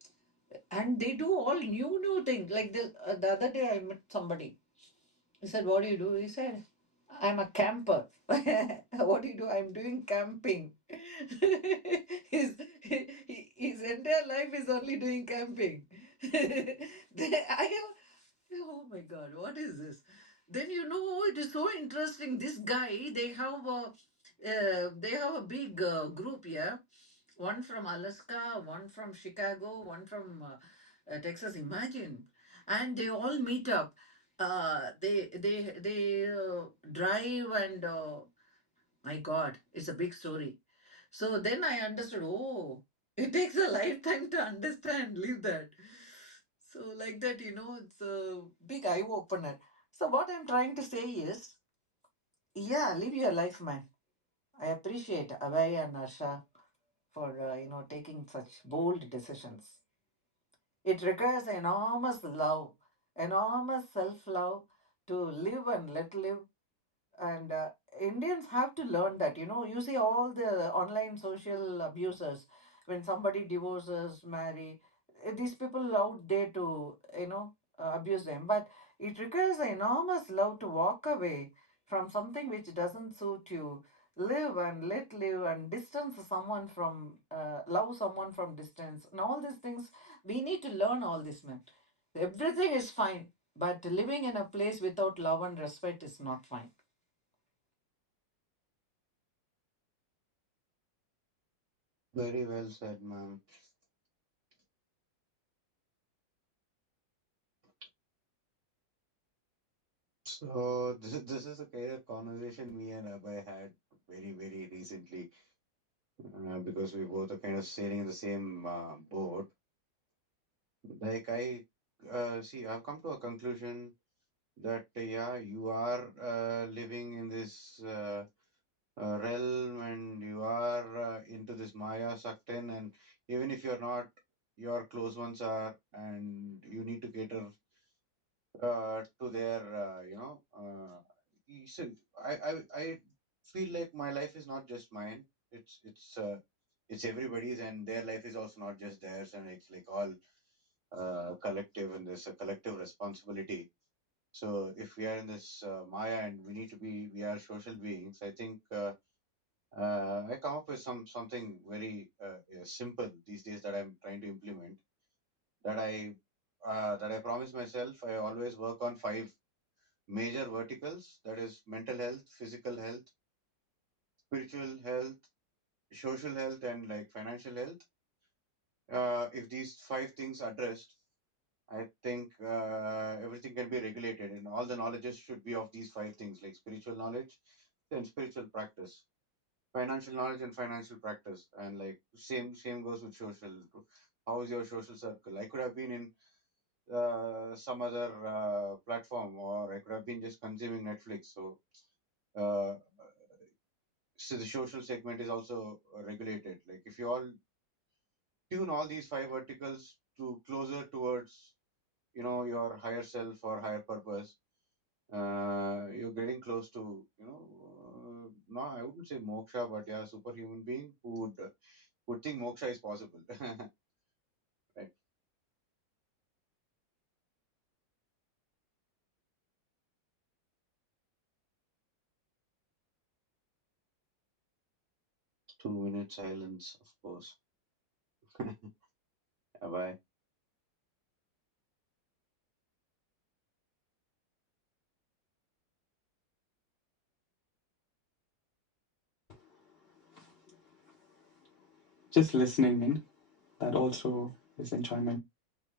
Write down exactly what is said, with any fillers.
And they do all new new things. Like this, uh, the other day I met somebody. He said, "What do you do?" He said, "I'm a camper." What do you do? I'm doing camping. his, his entire life is only doing camping. Then I have, oh my God, what is this? Then you know, it is so interesting. This guy, they have a, uh, they have a big uh, group here. One from Alaska, one from Chicago, one from uh, uh, Texas. Imagine, and they all meet up. Uh, they they they uh, drive and uh, my God, it's a big story. So then I understood. Oh, it takes a lifetime to understand. Leave that. So like that, you know, it's a big eye opener. So what I'm trying to say is, yeah, live your life, man. I appreciate Abhay and Arsha for uh, you know taking such bold decisions. It requires enormous love, enormous self-love to live and let live. And uh, Indians have to learn that. You know, you see all the online social abusers, when somebody divorces, marry, eh, these people out there to, you know, uh, abuse them. But it requires enormous love to walk away from something which doesn't suit you. Live and let live and distance someone from, uh, love someone from distance. And all these things, we need to learn all this, man. Everything is fine, but living in a place without love and respect is not fine. Very well said, ma'am. So this is this is a kind of conversation me and Abhay had very very recently, uh, because we both are kind of sailing in the same uh, boat. Like I uh, see, I've come to a conclusion that uh, yeah, you are uh, living in this uh, uh, realm and you are uh, into this Maya sucked in, and even if you're not, your close ones are, and you need to cater uh, to their, uh, you know, uh, y- so I, I, I feel like my life is not just mine. It's, it's, uh, it's everybody's, and their life is also not just theirs, and it's like all uh, collective, and there's a collective responsibility. So if we are in this uh, Maya and we need to be, we are social beings. I think uh, uh, I come up with some something very uh, uh, simple these days that I'm trying to implement. That I uh, that I promise myself. I always work on five major verticals, that is mental health, physical health, spiritual health, social health, and like financial health. Uh, if these five things addressed, I think uh, everything can be regulated, and all the knowledges should be of these five things, like spiritual knowledge and spiritual practice, financial knowledge and financial practice, and like same same goes with social. How is your social circle? I could have been in uh, some other uh, platform, or I could have been just consuming Netflix. So uh, so the social segment is also uh, regulated. Like if you all tune all these five verticals to closer towards, you know, your higher self or higher purpose, uh, you're getting close to, you know, uh, no, I wouldn't say moksha, but yeah, superhuman being who would uh, would think moksha is possible. Right. Two minute silence, of course. Bye. Just listening in, that also is enjoyment.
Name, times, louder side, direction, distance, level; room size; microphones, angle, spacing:
voice 1, 0.5-4.5 5.4-6.6 7.1-17.9 18.5-23.9 24.4-26.8 27.4-30.7 31.1-34.0 34.4-38.2 39.0-40.5 40.9-42.8 43.2-46.4 46.7-49.6 50.0-51.5 52.5-53.8 54.5-56.4 57.1-59.6 60.8-62.7 63.2-64.6 65.1-66.4 67.2-72.6 72.9-74.8 75.1-77.5 77.8-81.5 81.9-83.8 84.2-91.6 92.1-93.3 93.6-96.7, right 1 dB, 5° left, 0.8 m, -34 dB
voice 2, 102.1-103.6 110.2-113.7 114.1-115.4 116.2-119.4 120.9-121.6 122.0-123.9 124.6-128.3 129.0-134.1 134.6-137.5 138.6-141.0 141.5-143.0 143.5-145.2 145.7-146.4 146.9-150.2 150.9-153.6 154.3-158.9 159.7-164.7 165.6-166.2 166.6-169.3 170.1-173.0 174.3-175.2 175.9-177.8 178.9-180.9 181.7-187.5 187.9-189.0 189.7-193.7 193.9-196.3 196.9-201.5 202.3-203.1 204.2-207.4 208.5-209.9 210.2-211.5 212.1-214.3 215.1-223.7 224.8-224.9 235.6-236.7 237.0-237.3 238.4-238.5 239.6-239.9, right 2 dB, 60° right, 0.8 m, -38 dB
voice 3, 252.1-253.0 253.6-254.3 254.6-255.2, left 3 dB, 85° left, 0.5 m, -29 dB
3.2 x 2.1 x 3.2 m
omnidirectional pair, 2.0 m